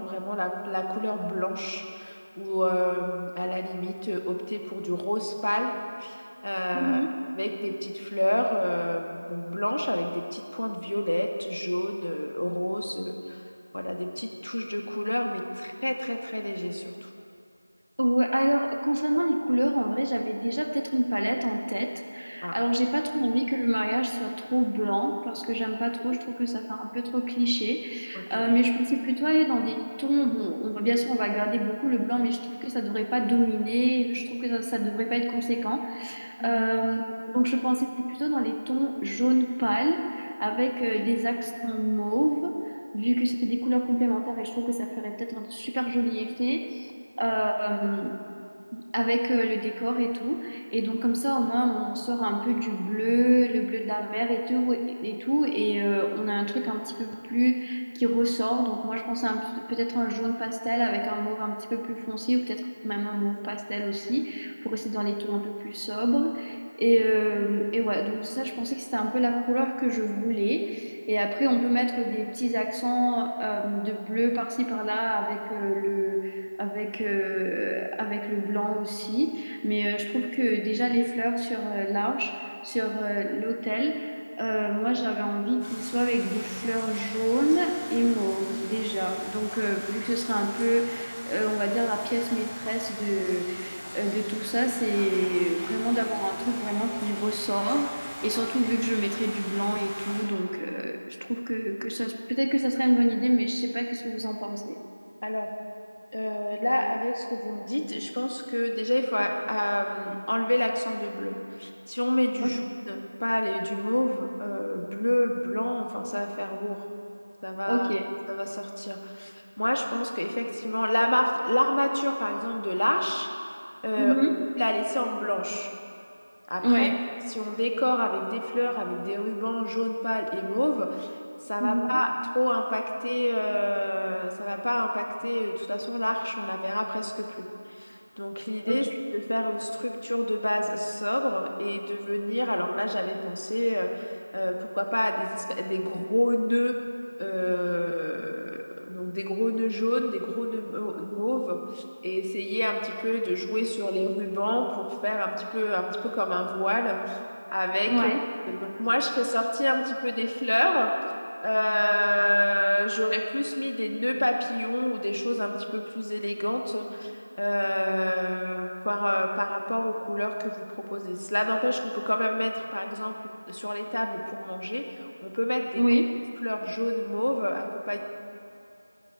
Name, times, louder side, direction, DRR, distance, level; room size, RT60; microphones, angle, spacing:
voice 1, 0.0-5.7 6.0-7.0 7.3-13.4 13.7-17.1 22.4-22.6 28.1-28.5 36.4-36.7 40.9-41.1 105.2-105.5 106.1-116.8 117.4-117.9 118.3-123.3 123.8-124.1 124.6-125.7 126.5-126.9 127.3-131.2 131.5-132.1 132.3-138.8 139.1-146.8 147.2-157.2 157.5-158.1 158.5-160.9 161.4-170.6 170.9-175.8 176.4-178.0, left 1 dB, 70° left, 3 dB, 1.8 m, -28 dB
voice 2, 6.7-7.1 18.0-37.0 37.3-46.9 47.2-48.2 48.7-104.8 112.4-112.6 117.7-118.1 124.0-124.4 126.6-127.0 131.6-132.0 138.6-138.9 157.9-158.2 175.8-176.0, equal, 80° right, 3 dB, 1.7 m, -27 dB
sound 1, 85.6-100.2, equal, 15° left, 2.6 m, -40 dB
11.5 x 11.0 x 9.5 m, 2.7 s
figure-of-eight pair, 175°, 0 cm